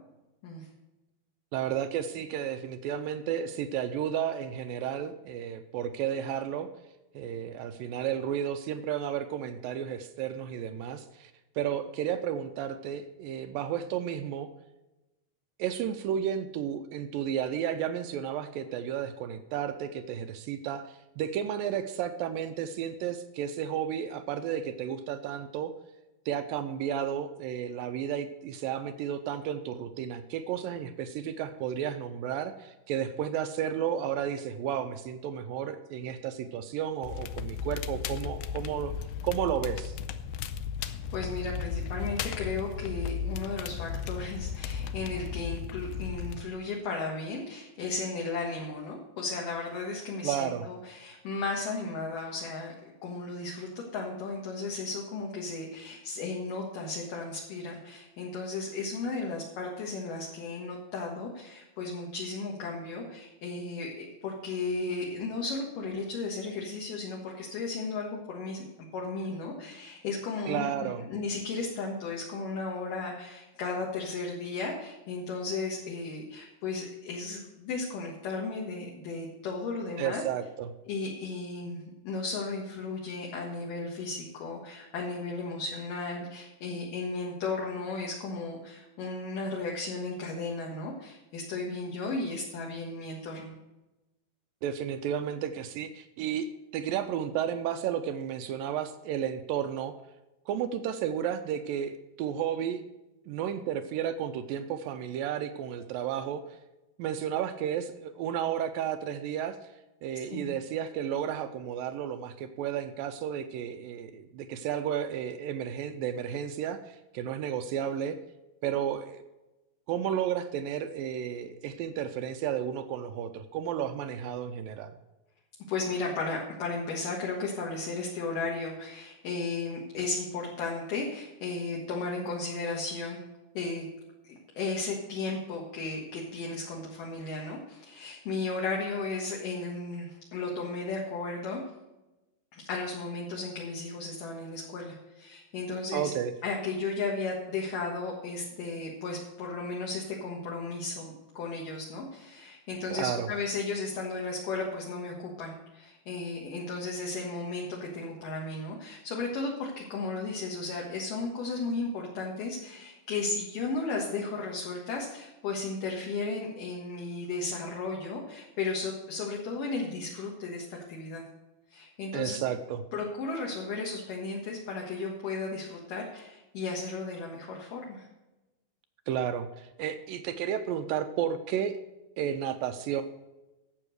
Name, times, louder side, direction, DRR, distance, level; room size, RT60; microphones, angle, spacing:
voice 1, 1.5-6.7 7.2-11.3 11.6-14.5 15.6-20.9 21.2-25.7 26.3-38.9 39.2-40.0 50.2-50.6 70.5-71.0 80.0-80.7 94.6-100.0 100.5-102.8 103.3-106.4 107.0-109.6 110.0-118.2 118.6-119.2 119.9-124.9 145.9-146.3 152.9-153.3 172.1-172.8 179.1-181.8 182.2-183.0, right 9 dB, 80° right, 10 dB, 2.1 m, -32 dB
Crackle, 37.0-46.4, left 7 dB, 80° left, 2.2 m, -35 dB
voice 2, 40.8-68.6 68.9-70.7 71.1-80.2 80.9-93.5 110.1-110.5 125.7-133.2 133.5-133.9 134.3-141.6 142.5-146.1 146.4-171.2 171.7-172.4 172.9-178.1, left 3 dB, 60° left, -2 dB, 2.9 m, -35 dB
12.0 x 7.8 x 6.4 m, 1.0 s
omnidirectional pair, 4.6 m